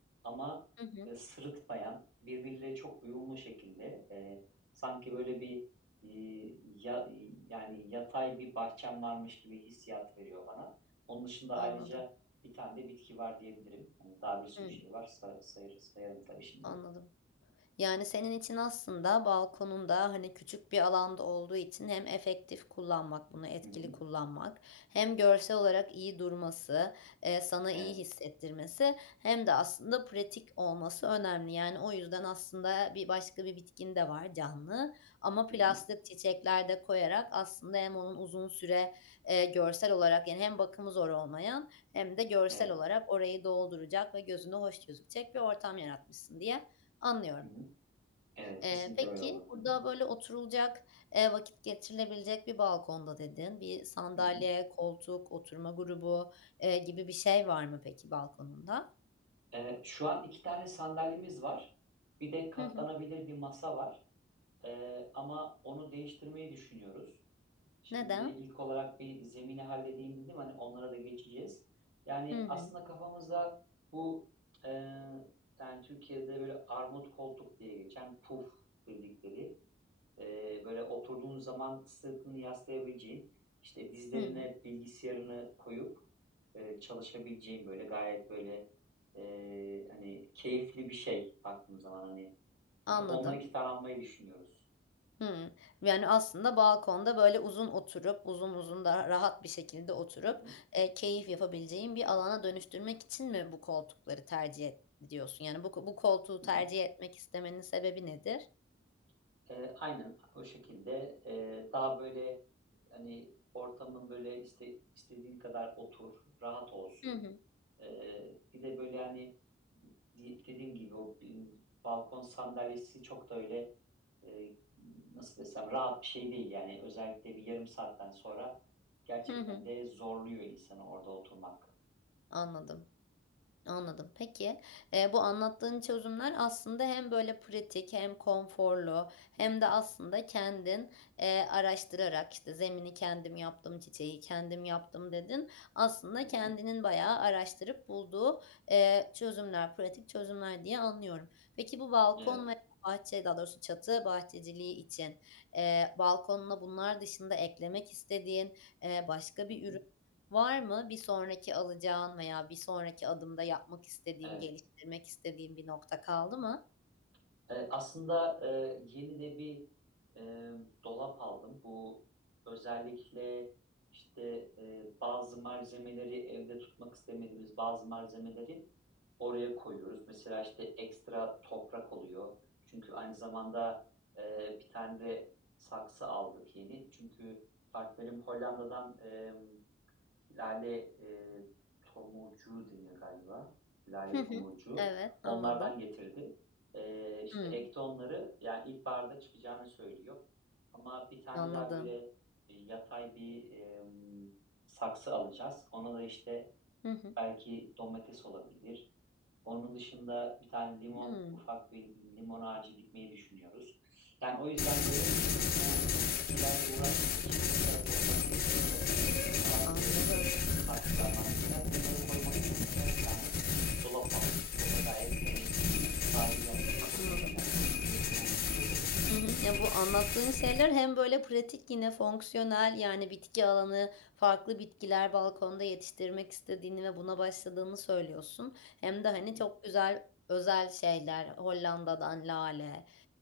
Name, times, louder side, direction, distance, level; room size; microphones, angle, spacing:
voice 1, 0.2-0.6 1.0-4.4 4.8-5.6 6.0-10.7 11.1-12.1 12.5-16.7 23.6-23.9 27.7-27.9 35.5-35.7 42.5-42.7 47.4-47.7 48.4-49.6 54.1-54.4 59.5-61.7 62.2-63.9 64.6-67.0 67.8-71.5 72.1-73.5 73.9-74.2 74.6-75.3 75.6-77.3 77.6-78.5 78.9-79.5 80.2-83.2 83.6-85.9 86.5-88.6 89.1-92.3 92.9-94.4 100.2-100.5 106.5-106.6 109.5-112.3 112.9-113.2 113.5-114.7 115.1-116.1 116.4-117.2 117.8-119.3 119.8-121.5 121.8-123.6 124.2-124.5 124.8-128.5 129.1-131.5 139.4-139.5 146.2-146.5 152.2-152.4 159.5-159.8 164.2-164.5 167.5-169.6 170.1-171.9 172.5-173.4 173.9-178.6 179.2-182.3 182.7-183.8 184.1-185.2 185.6-187.4 187.7-189.6 190.3-191.4 191.8-193.5 193.9-194.8 195.2-196.3 196.7-200.2 200.7-202.0 202.5-204.3 204.7-206.4 207.2-208.8 209.4-215.1 215.6-218.8 219.3-219.9 220.7-223.3 223.8-224.3 224.6-225.5 226.1-228.9 239.1-239.4, right 1 dB, 75° right, 3.6 m, -43 dB
voice 2, 0.8-1.1 11.6-11.9 14.6-14.7 16.6-17.1 17.8-34.9 35.2-41.7 41.9-46.6 47.0-47.4 48.6-50.8 51.1-56.3 56.6-58.9 62.6-62.8 67.9-68.3 72.3-72.7 84.1-84.3 92.9-93.4 95.2-104.8 105.1-108.5 117.0-117.4 129.3-129.6 132.3-132.8 133.7-151.3 151.6-152.5 152.8-159.8 160.3-163.8 164.1-166.6 194.1-194.4 194.8-195.7 197.3-197.6 201.3-201.9 206.8-207.1 211.0-211.4 219.7-220.3 226.8-227.4 229.1-240.0 240.3-242.8, left 6 dB, 85° left, 0.4 m, -34 dB
sound 1, 214.6-230.7, left 5 dB, 55° left, 0.7 m, -33 dB
9.1 x 6.2 x 2.4 m
head